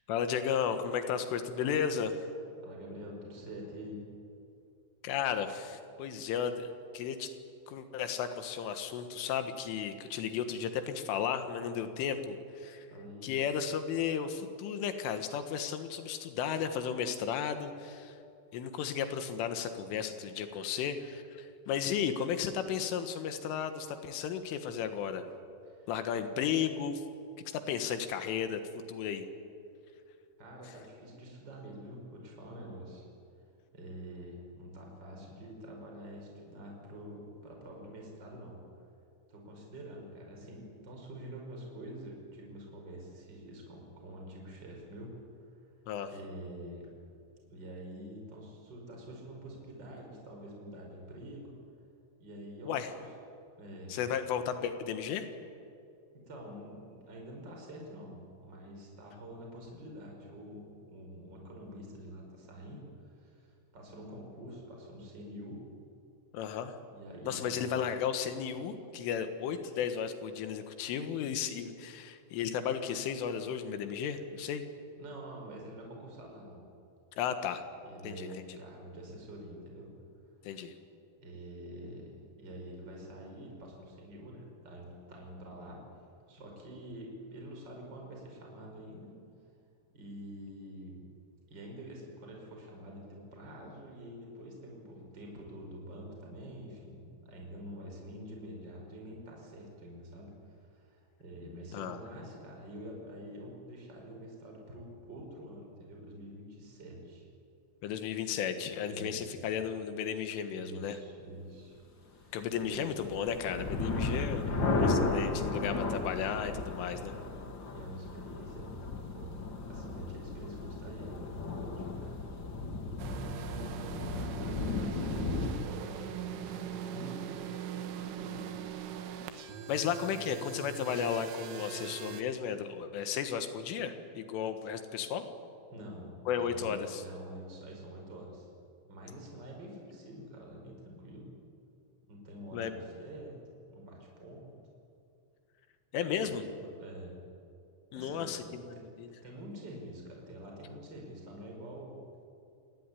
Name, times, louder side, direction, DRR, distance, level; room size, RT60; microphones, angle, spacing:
voice 1, 0.1-2.1 5.0-7.3 7.7-12.9 13.2-18.2 18.5-25.2 25.9-27.0 27.5-29.3 45.9-46.1 52.7-52.9 53.9-55.3 66.3-66.8 67.3-74.6 77.2-77.6 78.0-78.3 80.5-80.7 101.7-102.0 107.8-111.0 112.3-117.2 129.7-135.3 136.3-137.0 142.5-142.8 145.9-146.4 147.9-149.1, left 8 dB, 90° left, 8 dB, 4.1 m, -34 dB
voice 2, 2.6-4.1 12.9-13.3 25.7-25.9 26.2-26.4 30.4-33.1 33.7-38.6 39.3-45.4 46.1-46.9 47.5-51.6 52.2-53.1 53.6-54.0 56.2-65.6 66.9-67.8 75.0-76.6 77.8-79.9 81.2-85.8 86.3-89.1 89.9-91.0 91.5-107.3 108.9-109.3 110.5-112.4 112.6-112.9 114.5-115.1 117.7-119.4 119.7-122.6 123.5-127.4 127.9-128.6 135.7-138.5 138.9-141.3 142.0-143.4 143.7-144.5 146.1-147.2 147.9-148.4 148.7-148.8 149.2-152.0, equal, 20° right, 0 dB, 5.4 m, -47 dB
sound 1, 112.7-125.5, left 3 dB, 50° left, 1.4 m, -35 dB
sound 2, 123.0-132.2, right 9 dB, 75° right, 3.6 m, -41 dB
27.0 x 20.0 x 9.9 m, 2.5 s
omnidirectional pair, 5.5 m